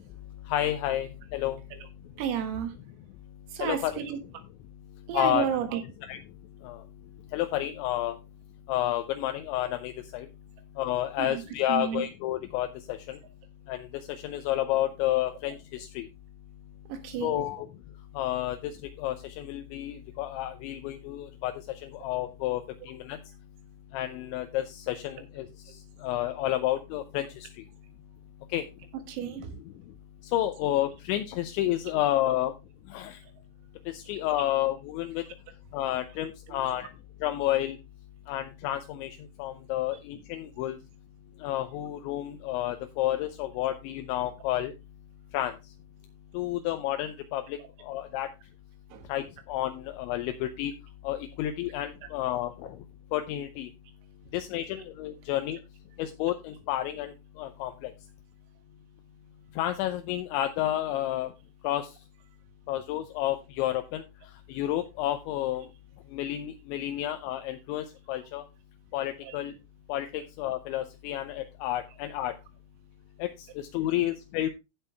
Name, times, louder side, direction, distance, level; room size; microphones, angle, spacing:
voice 1, 0.5-1.6 3.6-3.9 5.1-5.5 6.1-6.2 6.7-6.8 7.3-8.2 8.7-10.3 10.8-13.2 13.7-13.8 14.2-16.1 17.2-17.7 18.2-18.7 19.0-21.5 22.0-22.6 22.9-23.2 23.9-25.5 26.0-27.3 28.5-28.6 30.3-32.5 32.9-33.1 34.1-35.2 35.7-36.9 37.2-37.8 38.3-39.1 39.4-40.8 41.4-44.7 45.3-45.5 46.3-47.6 47.9-48.3 49.1-49.2 49.5-50.7 51.0-52.5 53.1-53.7 54.3-55.6 56.0-57.1 57.4-57.9 59.6-61.3 61.6-61.9 62.7-64.0 64.5-65.6 66.1-68.4 68.9-69.5 69.9-72.3 73.2-73.3 73.7-74.5, left 13 dB, 80° left, 2.7 m, -30 dB
voice 2, 2.2-2.8 3.5-4.2 5.1-5.8 11.2-11.4 11.7-12.1 16.9-17.4 29.1-29.5 36.5-36.6 48.9-49.1 69.2-69.4, right 9 dB, 85° right, 4.4 m, -32 dB
15.0 x 5.6 x 3.3 m
omnidirectional pair, 6.0 m